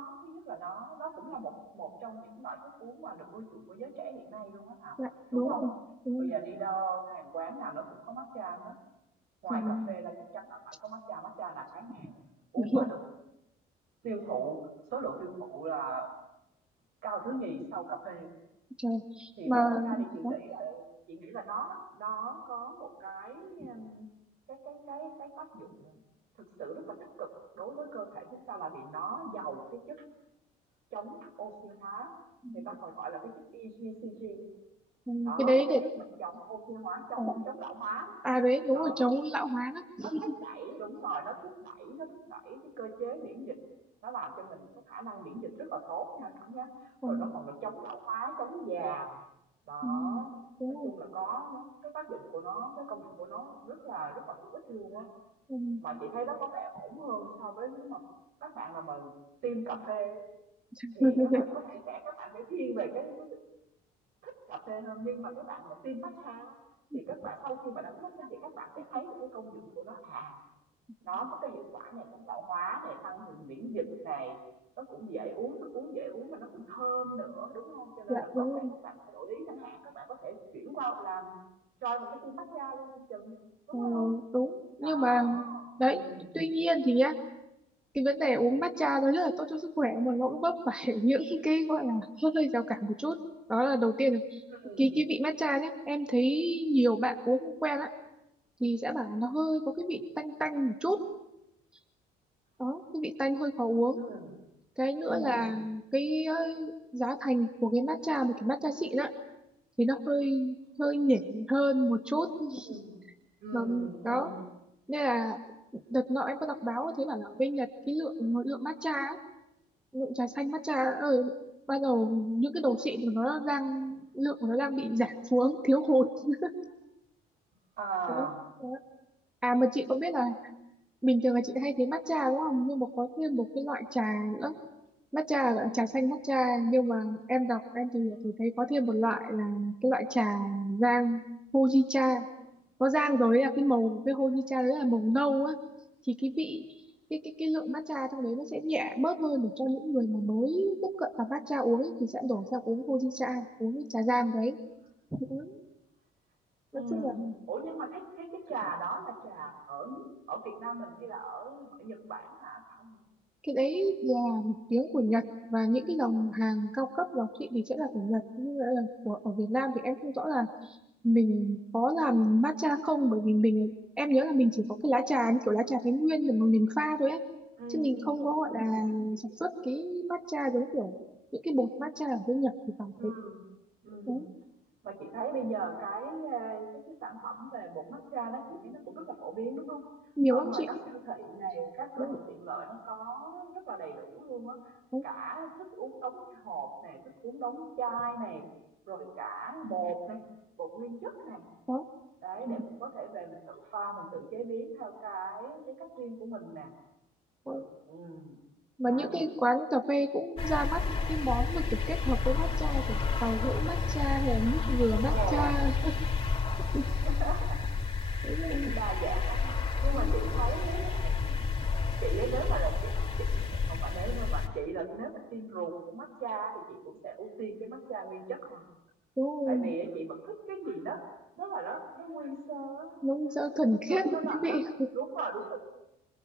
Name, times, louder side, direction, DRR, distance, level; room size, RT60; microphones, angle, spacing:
voice 1, 0.0-5.0 5.3-5.6 6.2-8.7 9.4-12.2 12.5-13.0 14.0-16.1 17.0-18.3 19.4-24.1 24.5-26.0 26.6-27.3 27.6-30.0 30.9-32.1 32.5-34.5 35.2-35.6 36.2-38.2 38.7-39.1 40.0-43.5 44.0-49.2 49.7-50.4 50.7-55.1 55.8-58.0 58.4-59.1 59.4-60.2 60.9-63.4 64.2-66.5 66.9-70.3 71.0-74.4 74.8-81.4 81.8-83.4 83.7-84.1 84.8-86.3 94.6-95.0 104.0-104.3 105.1-105.5 112.7-113.0 113.4-114.4 127.8-128.4 156.7-163.0 177.6-178.9 179.2-179.3 183.0-183.4 183.8-184.2 184.8-189.8 190.3-190.6 190.9-194.6 195.0-198.4 198.9-200.2 200.6-201.4 202.2-206.7 207.4-208.4 208.8-209.3 215.1-215.6 217.0-217.6 218.0-219.5 219.8-221.4 222.0-228.6 229.5-231.0 231.4-233.0 233.9-234.6 234.9-235.6, right 5 dB, 65° right, 3 dB, 6.7 m, -39 dB
voice 2, 5.0-5.7 6.1-6.3 9.5-9.9 12.6-12.9 18.8-20.4 32.4-32.7 35.1-35.8 37.2-37.4 38.2-40.3 47.0-47.3 49.8-50.3 50.6-50.9 55.5-55.8 60.8-61.5 66.9-67.0 78.1-78.7 83.7-85.4 85.8-86.1 86.3-87.1 87.9-93.2 93.5-94.4 94.8-97.9 98.6-101.0 102.6-104.0 104.8-109.1 109.8-112.7 113.5-114.3 114.9-115.4 115.7-119.2 119.9-121.3 121.7-126.5 128.1-128.3 128.6-128.8 129.4-130.4 131.0-134.5 135.1-141.2 141.5-142.3 142.8-145.5 146.0-146.6 147.1-154.6 155.1-155.6 156.7-157.3 163.4-170.8 171.0-177.2 177.7-181.0 181.3-183.1 184.1-184.3 190.2-190.7 192.0-192.2 194.9-195.0 201.7-201.8 202.5-202.6 207.5-207.7 208.8-215.9 216.7-216.8 218.2-218.7 219.9-220.1 229.2-229.7 233.0-234.9, right 1 dB, 5° right, 5 dB, 2.3 m, -29 dB
sound 1, 210.4-224.5, left 4 dB, 30° left, 6.2 m, -30 dB
26.0 x 24.0 x 9.2 m, 0.82 s
cardioid pair, 110°, 17 cm